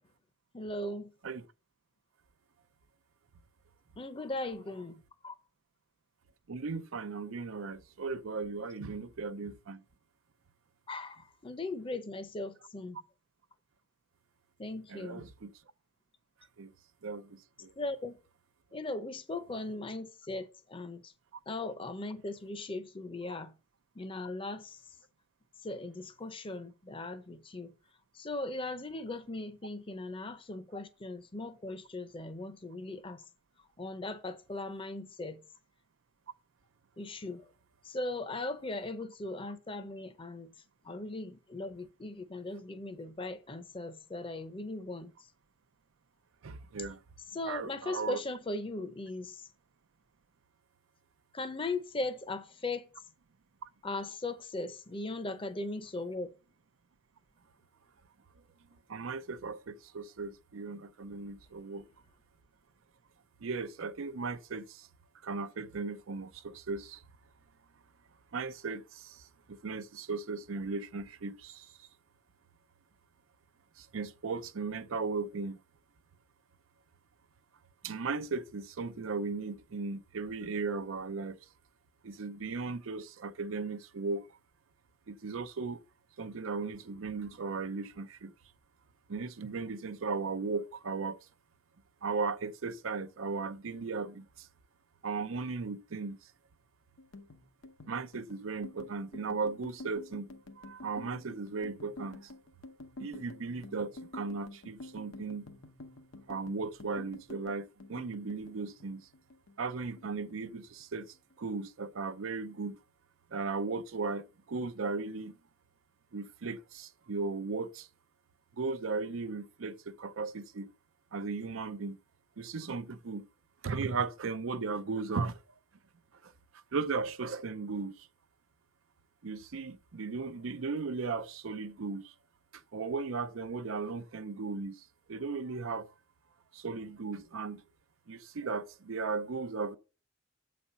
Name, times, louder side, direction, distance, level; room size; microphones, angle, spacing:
voice 1, 0.5-1.1 4.0-5.4 10.9-13.0 14.6-15.2 17.8-18.2 18.7-21.1 21.5-23.6 23.9-24.8 25.6-27.7 28.1-33.2 33.8-35.4 37.0-37.5 37.8-45.1 47.3-49.5 51.3-52.9 53.8-56.3, left 2 dB, 25° left, 0.7 m, -38 dB
voice 2, 6.5-9.8 14.9-15.5 16.6-16.7 17.0-17.7 46.4-47.0 47.5-48.2 58.9-61.8 63.4-64.9 65.2-67.0 68.3-71.7 73.8-75.6 77.8-81.4 82.0-84.3 85.1-85.8 86.2-88.3 89.1-91.2 92.0-94.5 95.0-96.2 97.9-100.3 100.6-102.3 103.0-105.5 106.3-109.1 109.6-112.8 113.3-115.3 116.1-117.9 118.6-120.7 121.1-122.0 122.4-123.3 123.6-125.4 126.2-126.3 126.7-128.1 129.2-132.1 132.7-135.9 136.5-137.6 138.1-139.8, right 4 dB, 90° right, 0.6 m, -36 dB
sound 1, 97.0-109.5 109.8-110.9 111.1-111.5 111.8-112.5, left 2 dB, 85° left, 0.9 m, -49 dB
8.0 x 4.2 x 5.5 m
head